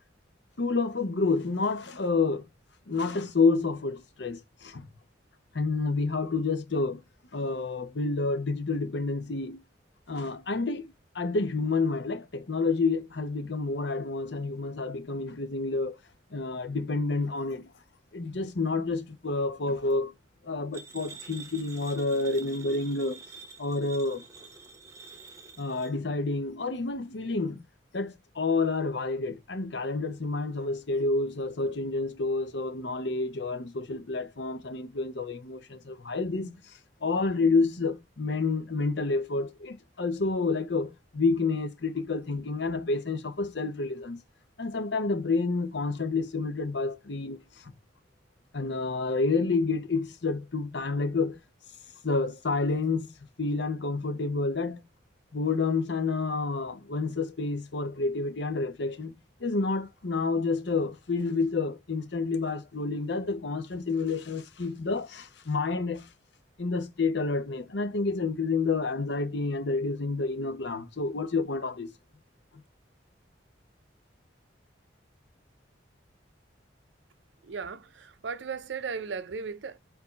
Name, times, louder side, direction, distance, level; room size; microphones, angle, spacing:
voice 1, 0.6-2.5 2.9-4.9 5.5-7.0 7.3-9.6 10.1-10.9 11.1-16.0 16.3-17.6 18.1-20.1 20.4-23.2 23.6-24.2 25.6-27.6 27.9-36.5 37.0-44.2 44.6-47.4 47.6-47.7 48.5-51.4 52.0-53.1 53.4-54.8 55.3-59.1 59.4-66.1 66.6-71.9, left 3 dB, 70° left, 0.8 m, -29 dB
sound 1, 20.7-25.9, right 5 dB, 15° right, 0.9 m, -47 dB
voice 2, 77.4-79.8, right 5 dB, 75° right, 0.5 m, -36 dB
4.5 x 2.6 x 3.9 m
head